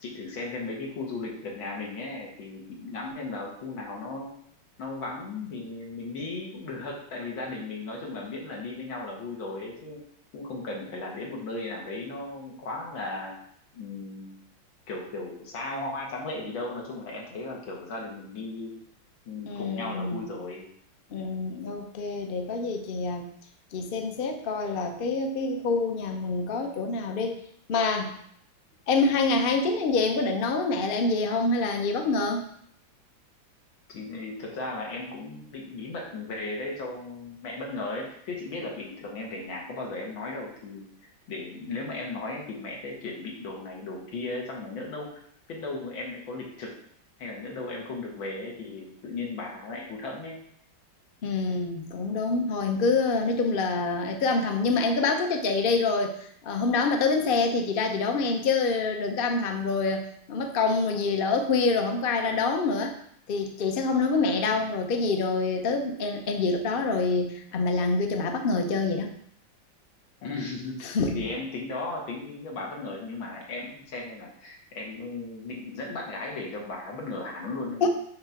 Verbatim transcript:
Chị thử xem xem mấy cái khu du lịch gần nhà mình ấy thì chị ngắm xem là khu nào nó nó vắng thì mình đi cũng được, tại vì gia đình mình nói chung là miễn là đi với nhau là vui rồi ấy, chứ cũng không cần phải là đến một nơi nào đấy nó quá là ừm, kiểu kiểu xa hoa tráng lệ gì đâu. Nói chung là em thấy là kiểu gia đình mình đi ừm, cùng nhau là vui Ừm, rồi. ừm, ok, để có gì chị à, chị xem xét coi là cái cái khu nhà mình có chỗ nào đi. Mà em hai ngày hai chín em về em có định nói với mẹ là em về không hay là gì bất ngờ? Thì, thì thực ra là em cũng định bí mật về đấy cho mẹ bất ngờ ấy. Thế chị biết là bình thường em về nhà có bao giờ em nói đâu, thì để nếu mà em nói ấy, thì mẹ sẽ chuẩn bị đồ này đồ kia ấy, xong rồi nhỡ đâu biết đâu mà em lại có lịch trực hay là nhỡ đâu em không được về ấy, thì tự nhiên bà lại hụt hẫng ấy. Ừ, cũng đúng thôi em cứ nói chung là em cứ âm thầm nhưng mà em cứ báo trước cho chị đi rồi ờ, hôm đó mà tới bến xe thì chị ra chị đón em chứ đừng có âm thầm rồi mất công rồi gì lỡ khuya rồi không có ai ra đón nữa thì chị sẽ không nói với mẹ đâu rồi cái gì rồi tới em em về lúc đó rồi à, mà làm cho bà bất ngờ chơi vậy đó. thì, thì em tính đó, tính cho bà bất ngờ, nhưng mà em xem là em định dẫn bạn gái về cho bà bất ngờ hẳn luôn.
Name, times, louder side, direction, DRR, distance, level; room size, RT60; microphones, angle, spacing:
voice 1, 0.0-4.3 4.8-10.0 10.3-13.3 13.7-14.4 14.9-18.7 19.3-20.7 33.9-40.8 41.3-45.2 45.5-46.7 47.2-50.4 64.2-64.4 70.2-77.9, left 3 dB, 90° left, -1 dB, 2.3 m, -36 dB
voice 2, 19.4-20.3 21.1-23.3 23.7-27.4 27.7-28.2 28.9-32.4 51.2-62.9 63.3-69.1 70.8-71.2 77.8-77.9, left 3 dB, 55° left, 4 dB, 0.6 m, -26 dB
6.7 x 3.6 x 5.8 m, 0.66 s
omnidirectional pair, 2.1 m